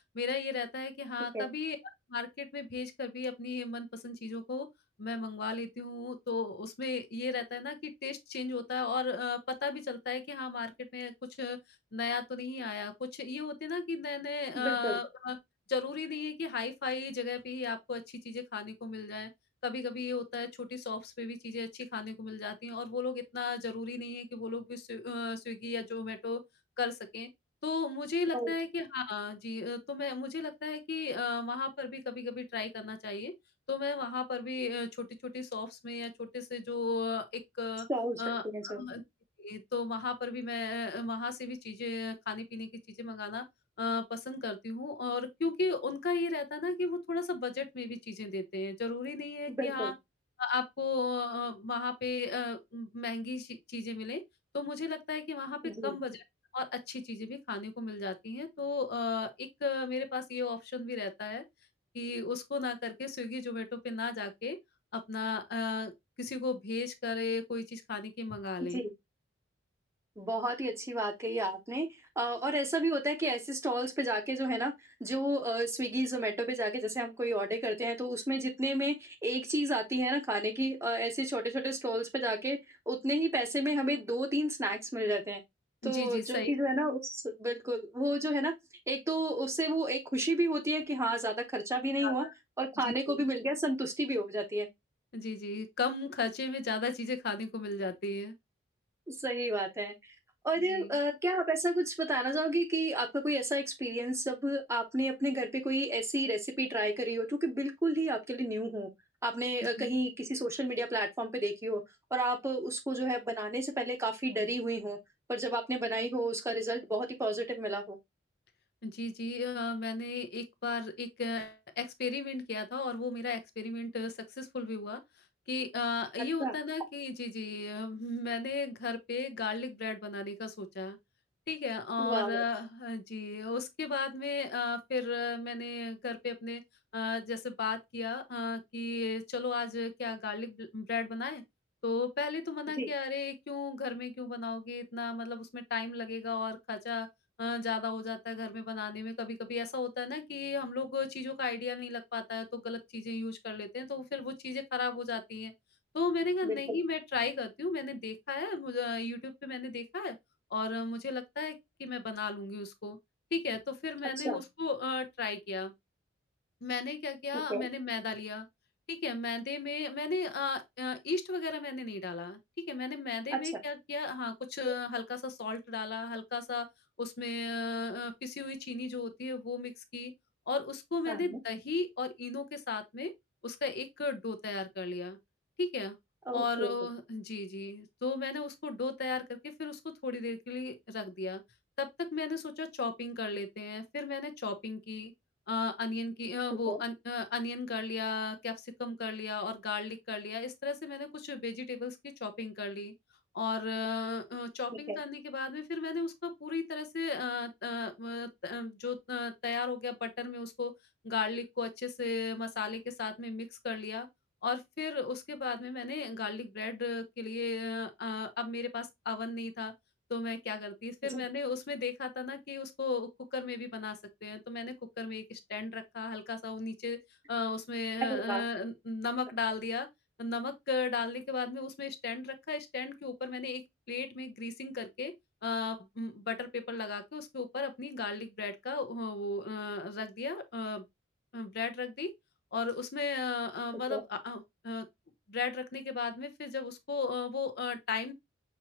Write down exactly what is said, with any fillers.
मेरा ये रहता है कि हाँ, ठीक है। कभी अ, मार्केट में भेज कर भी अपनी मनपसंद चीज़ों को मैं मँगवा लेती हूँ, तो उसमें ये रहता है ना कि टेस्ट चेंज होता है और अ, पता भी चलता है कि हाँ, मार्केट में कुछ नया तो नहीं आया। कुछ ये होते हैं ना कि नए-नए अ बिल्कुल। अ, ज़रूरी नहीं है कि हाई-फाई जगह पे ही आपको अच्छी चीज़ें खाने को मिल जाएँ। कभी-कभी ये होता है छोटी शॉप्स पे भी चीज़ें अच्छी खाने को मिल जाती हैं और वो लोग इतना ज़रूरी नहीं है कि वो लोग भी स्वी अ, स्विगी या ज़ोमैटो कर सकें। तो मुझे लगता है राइट। कि हाँ, जी अ, तो मैं मुझे लगता है कि अ, वहाँ पर भी कभी-कभी ट्राई करना चाहिए। तो मैं वहाँ पर भी अ, छोटी-छोटी शॉप्स में या छोटे से जो अ, एक अ स्टॉल्स अ, लगते हैं जो। जी, तो वहाँ पर भी मैं अ, वहाँ से भी चीज़ें खाने-पीने की चीज़ें मँगाना अ, पसंद करती हूँ और क्योंकि उनका ये रहता है ना कि वो थोड़ा-सा बजट में भी चीज़ें देते हैं। ज़रूरी नहीं है कि हाँ, बिल्कुल। अ, आपको अ, वहाँ पे अ, महँगी ची चीज़ें मिलें। तो मुझे लगता है कि वहाँ पे जी। कम बजट और अच्छी चीज़ें भी खाने को मिल जाती हैं। तो अ, एक अ, मेरे पास ये ऑप्शन भी रहता है कि उसको ना करके स्विगी, ज़ोमैटो पे ना जाके अपना अ, किसी को भेज कर ये कोई चीज़ खाने की मँगा लें। जी। बहुत ही अच्छी बात कही आपने। अ, और ऐसा भी होता है कि ऐसे स्टॉल्स पे जाके जो है ना, जो अ, स्विगी, ज़ोमैटो पे जाके जैसे हम कोई ऑर्डर करते हैं, तो उसमें जितने में एक चीज़ आती है ना खाने की, अ, ऐसे छोटे-छोटे स्टॉल्स पे जाके उतने ही पैसे में हमें दो तीन स्नैक्स मिल जाते हैं। जी, तो जी, जो सही कि जो है ना उस बिल्कुल, वो जो है ना, एक तो उससे वो एक खुशी भी होती है कि हाँ, ज़्यादा खर्चा भी नहीं हुआ ज़्यादा और जी, खाने को जी। भी मिल गया, संतुष्टि भी हो जाती है। जी, जी, कम खर्चे में ज़्यादा चीज़ें खाने को मिल जाती हैं। सही बात है। और जी। अ, क्या आप ऐसा कुछ बताना चाहोगे कि आपका कोई ऐसा एक्सपीरियंस जब आपने अपने घर पे कोई ऐसी रेसिपी ट्राई करी हो जो कि बिल्कुल ही आपके लिए न्यू हो? आपने अ, जी। कहीं किसी सोशल मीडिया प्लेटफ़ॉर्म पे देखी हो और आप उसको जो है बनाने से पहले काफ़ी डरी हुई हों, पर जब आपने बनाई हो उसका रिज़ल्ट बहुत ही पॉज़िटिव मिला हो? जी, जी। अ, मैंने एक बार एक एक्सपेरिमेंट किया था और वो मेरा एक्सपेरिमेंट सक्सेसफुल भी हुआ कि अ, ये अच्छा। होता है ना कि जी, जी अ, मैंने घर पे गार्लिक ब्रेड बनाने का सोचा, ठीक है? और वाओ! हाँ जी, उसके बाद में अ, फिर मैंने घर पे अपने अ, जैसे बात किया अ, कि चलो आज क्या गार्लिक ब ब्रेड बनाएँ? तो पहले तो मना जी। किया, "अरे! क्यों घर में क्यों बनाओगे? इतना मतलब उसमें टाइम लगेगा और खर्चा अ, ज़्यादा हो जाता है घर में बनाने में। कभी-कभी ऐसा होता है ना कि हम लोग चीज़ों का आइडिया नहीं लग पाता है, तो गलत चीज़ें यूज़ कर लेते हैं, तो फिर वो चीज़ें खराब हो जाती हैं। तो मैंने कहा बिल्कुल। नहीं मैं ट्राई करती हूँ, मैंने देखा है मुझ यूट्यूब पे मैंने देखा है और मुझे लगता है कि मैं बना लूँगी उसको। ठीक है, तो फिर मैंने अच्छा। उसको अ, ट्राई किया। मैंने क्या ठीक किया, है। मैंने मैदा लिया, ठीक है? मैदे में मैंने अ अ, यीस्ट वग़ैरह मैंने नहीं डाला, ठीक है? मैंने मैदे में अच्छा। क्या किया हाँ, कुछ हल्का-सा सॉल्ट डाला, हल्का-सा उसमें अ अ, पिसी हुई चीनी जो होती है वो मिक्स की और उसको मैंने हाँ। दही और इनो के साथ में उसका एक डो तैयार कर लिया, ठीक है? और ओके। अ, जी, जी, तो मैंने उसको डो तैयार करके फिर उसको थोड़ी देर के लिए रख दिया। तब तक मैंने सोचा चॉपिंग कर लेते हैं, फिर मैंने चॉपिंग की अ, अनियन की अ, ठीक वो है। अन अ, अनियन कर लिया, कैप्सिकम कर लिया और गार्लिक कर लिया। इस तरह से मैंने कुछ वेजिटेबल्स की चॉपिंग कर ली और अ अ, ठीक चॉपिंग है। करने के बाद में फिर मैंने उसका पूरी तरह से अ अ, म त जो अ, तैयार हो गया बटर में उसको गार्लिक को अच्छे से मसाले के साथ में मिक्स कर लिया और फिर उसके बाद में मैंने गार्लिक ब्रेड के लिए अ अ, अब मेरे पास अवन नहीं था, तो मैं क्या करती फिर जी। मैंने उसमें देखा था ना कि उसको कुकर में भी बना सकते हैं, तो मैंने कुकर में एक स्टैंड रखा, हल्का-सा वो नीचे अ, उसमें अरे वाह! अ अ, नमक डाल दिया। नमक डालने के बाद में उसमें स्टैंड रखा, स्टैंड के ऊपर मैंने एक प्लेट में ग्रीसिंग करके अ, उम, बटर पेपर लगा के उसके ऊपर अपनी गार्लिक ब्रेड का अ, वो अ, रख दिया अ अ, ब्रेड रख दी और उसमें अ अ, ठीक है। मतलब अ अ अ, ब्रेड रखने के बाद में फिर जब उसको अ, वो अ, टाइम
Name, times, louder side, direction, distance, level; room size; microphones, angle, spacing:
voice 1, 0.1-1.8 2.1-4.7 5.0-11.1 11.4-11.6 11.9-15.4 15.7-19.3 19.6-26.4 26.8-27.3 27.6-33.3 33.7-37.9 38.2-39.0 39.4-42.7 43.0-43.4 43.8-49.9 50.4-54.2 54.5-56.2 56.5-61.4 61.9-64.6 64.9-65.9 66.2-68.9 85.8-86.5 92.0-92.3 92.8-93.2 95.1-98.3 100.6-101.0 109.7-110.0 118.8-125.0 125.5-131.0 131.5-136.6 136.9-141.4 141.8-147.1 147.4-155.5 155.9-160.1 160.5-163.0 163.3-165.7 166.6-168.5 168.9-176.7 177.0-180.1 180.5-183.1 183.4-185.2 185.6-186.0 186.3-191.4 191.8-195.1 195.5-202.9 203.3-210.7 211.0-214.1 214.4-219.7 220.1-224.0 224.2-227.0 227.3-229.9 230.2-235.1 235.4-240.8 241.3-242.1 242.5-244.8 245.3-248.1, left 4 dB, 60° left, 0.7 m, -35 dB
voice 2, 14.5-15.0 28.3-28.5 37.9-38.8 49.5-49.9 55.6-55.9 68.6-68.9 70.2-71.9 72.2-74.7 75.0-82.6 82.9-85.4 85.8-88.5 88.9-92.3 92.6-94.7 99.1-100.1 100.4-108.9 109.2-111.8 112.1-115.0 115.3-118.0 126.4-126.5 132.0-132.4 142.8-142.9 156.4-156.8 164.2-164.4 167.5-167.7 173.3-173.4 181.1-181.4 186.3-186.8 196.7-196.8 204.9-205.0 221.0-221.2 228.1-228.4 243.9-244.0, right 1 dB, 15° right, 0.9 m, -32 dB
6.1 x 2.9 x 2.7 m
head